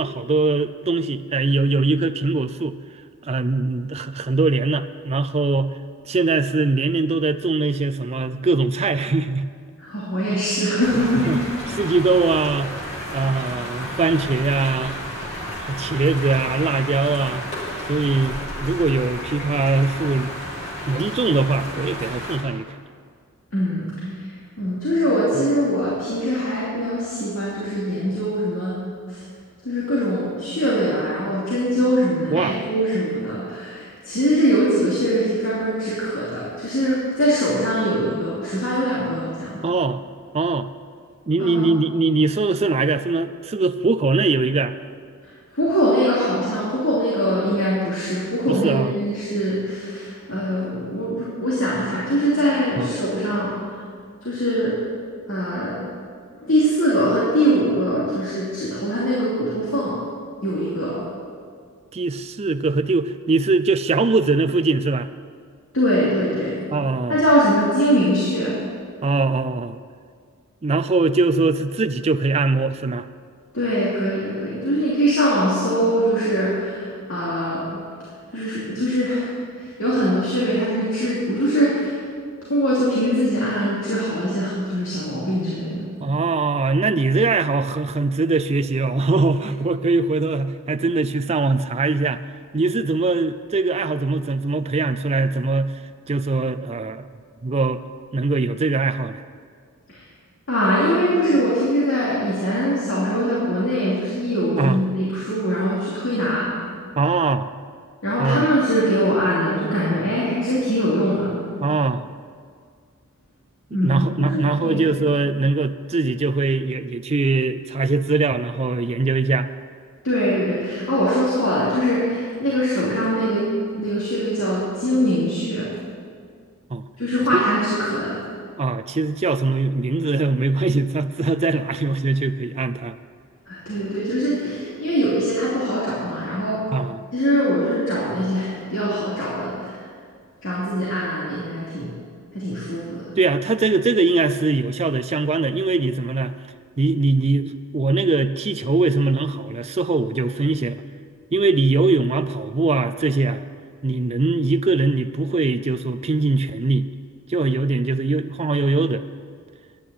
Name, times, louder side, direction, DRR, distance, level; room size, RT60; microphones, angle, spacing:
voice 1, 0.0-2.8 3.2-5.7 6.0-9.5 10.3-10.4 11.1-11.4 11.7-12.7 13.1-15.0 15.6-17.4 17.9-20.3 20.9-22.8 25.3-25.4 32.3-32.6 39.6-40.0 40.3-40.7 41.3-44.7 48.5-48.9 52.8-52.9 61.9-65.1 66.7-67.2 69.0-69.8 70.6-73.1 86.0-92.2 92.5-95.8 96.1-97.0 97.4-97.8 98.1-99.2 104.6-104.8 107.0-107.5 108.2-108.4 111.6-112.1 113.7-119.5 126.7-126.8 127.3-127.5 128.6-133.0 136.7-137.0 143.2-146.3 146.8-150.8 151.3-153.4 153.8-156.9 157.3-159.0, right 3 dB, 30° right, 11 dB, 0.4 m, -21 dB
voice 2, 9.8-11.3 23.5-23.9 24.6-28.8 29.1-29.2 29.6-39.6 41.4-41.7 45.5-53.5 54.2-54.8 55.3-55.8 56.4-60.0 60.4-61.0 65.7-66.6 67.1-68.6 73.5-77.6 78.3-82.0 82.5-85.8 99.9-100.0 100.5-106.5 108.0-111.3 113.7-114.8 120.0-125.7 127.0-128.2 133.5-136.6 137.1-139.8 140.4-141.9 142.3-143.0, equal, 60° left, -7 dB, 2.8 m, -22 dB
sound 1, 10.8-22.4, equal, 30° left, 2.8 m, -32 dB
11.5 x 10.5 x 7.8 m, 2.1 s
head